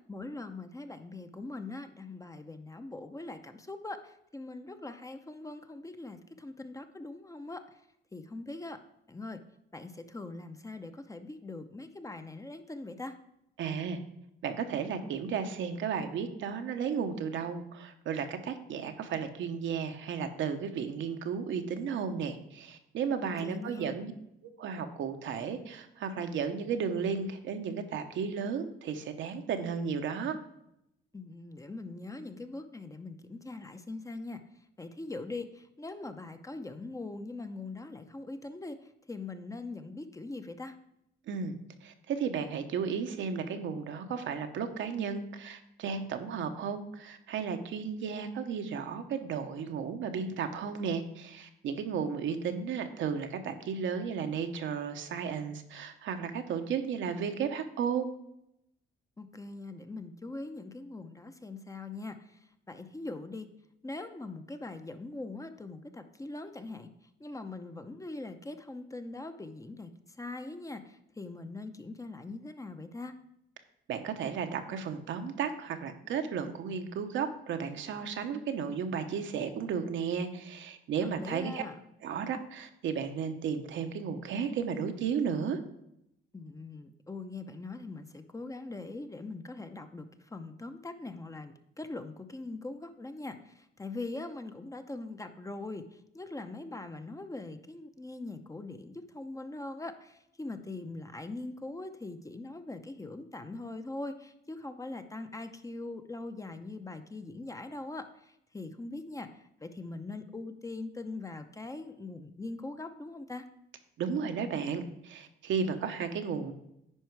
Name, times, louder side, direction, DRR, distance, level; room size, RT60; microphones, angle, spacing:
voice 1, 0.1-7.8 8.1-8.8 9.1-9.4 9.7-13.1 23.4-23.9 31.1-34.4 34.8-40.8 59.2-62.4 62.7-63.5 63.8-66.9 67.2-73.1 81.0-81.8 86.3-113.5, left 2 dB, 15° left, 8 dB, 0.7 m, -42 dB
voice 2, 13.6-14.0 14.4-24.1 24.6-30.4 41.3-41.5 41.8-58.1 73.9-81.6 82.0-85.6 114.0-116.5, right 6 dB, 75° right, 7 dB, 0.9 m, -34 dB
10.0 x 4.7 x 4.6 m, 0.80 s
cardioid pair, 90°, 20 cm